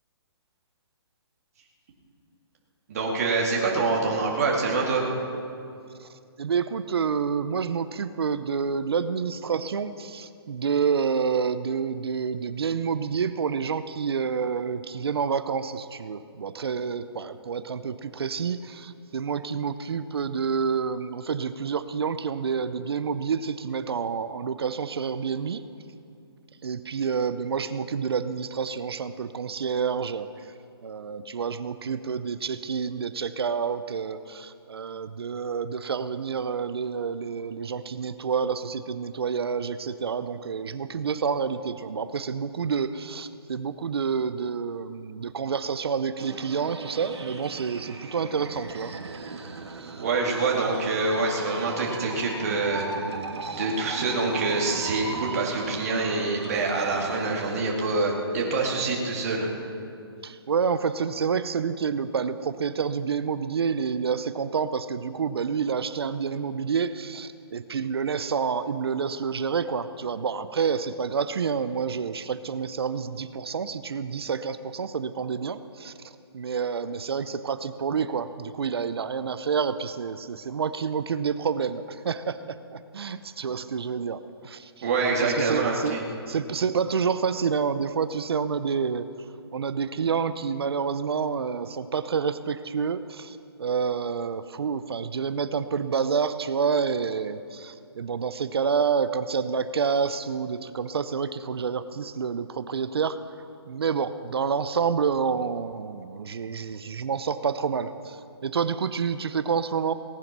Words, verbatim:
Donc, euh, c'est quoi ton, ton emploi actuellement, toi? Eh bien, écoute, euh, moi je m'occupe de l'administration de, euh, de, de- de biens immobiliers pour les gens qui, euh, qui viennent en vacances, si tu veux. Bon, très, ouais, pour être un peu plus précis, c'est moi qui m'occupe de... En fait, j'ai plusieurs clients qui ont des, des biens immobiliers, tu sais, qui mettent en, en location sur Airbnb. Et puis, euh, ben, moi, je m'occupe de l'administration, je fais un peu le concierge. Euh, tu vois, je m'occupe des check-in, des check-out, euh, euh, de, de faire venir euh, les, les- les gens qui nettoient, la société de nettoyage, et cetera. Donc, euh, je m'occupe de ça en réalité. Tu vois. Bon, après, c'est beaucoup de, c'est beaucoup de, de, de conversations avec les clients et tout ça, mais bon, c'est, c'est plutôt intéressant, tu vois. Ouais, je vois, donc, euh, ouais, c'est vraiment toi qui t'occupes euh, de tout ça, donc euh, c'est cool parce que le client, est, ben, à la fin de la journée, il n'y a pas, il a pas à soucier de tout ça, là. Ouais, en fait, c'est c'est vrai que celui qui est le, bah, le propriétaire du bien immobilier, il est, il est assez content parce que du coup, bah, lui, il a acheté un bien immobilier et puis il me le laisse, en- il me le laisse le gérer, quoi. Tu vois, bon, après, c'est pas gratuit, hein. Moi, je, je facture mes services dix pour cent, si tu veux, dix à quinze pour cent, ça dépend des biens. Mais, euh, mais c'est vrai que c'est pratique pour lui, quoi. Du coup, il a, il a rien à faire et puis c'est c'est- c'est moi qui m'occupe des problèmes, si tu vois ce que je veux dire. Ouais, Ouais, parce que c'est exactement, c'est ok. c'est c'est pas toujours facile, hein. Des fois, tu sais, on a des on a des clients qui malheureusement euh, sont pas très respectueux. Euh, faut, enfin, je dirais mettre un peu le bazar, tu vois. Et, et bon, dans ces cas-là, quand il y a de la casse ou des trucs comme ça, c'est vrai qu'il faut que j'avertisse le, le propriétaire. Mais bon, dans l'ensemble, on- je, je, je m'en sors pas trop mal. Et toi, du coup, tu, tu fais quoi en ce moment?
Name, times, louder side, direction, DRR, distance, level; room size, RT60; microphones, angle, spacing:
voice 1, 2.9-5.1 50.0-52.9 53.5-59.5 84.8-86.0, right 3 dB, 35° right, -2 dB, 2.2 m, -26 dB
voice 2, 6.4-25.6 26.6-30.3 30.8-48.9 60.2-75.9 76.3-84.8 85.2-86.0 86.3-89.1 89.5-103.2 103.7-109.9, right 6 dB, 70° right, 12 dB, 0.7 m, -28 dB
sound 1, 46.2-57.7, right 4 dB, 90° right, 1.6 m, -38 dB
18.0 x 9.5 x 6.1 m, 2.4 s
hypercardioid pair, 170°, 14 cm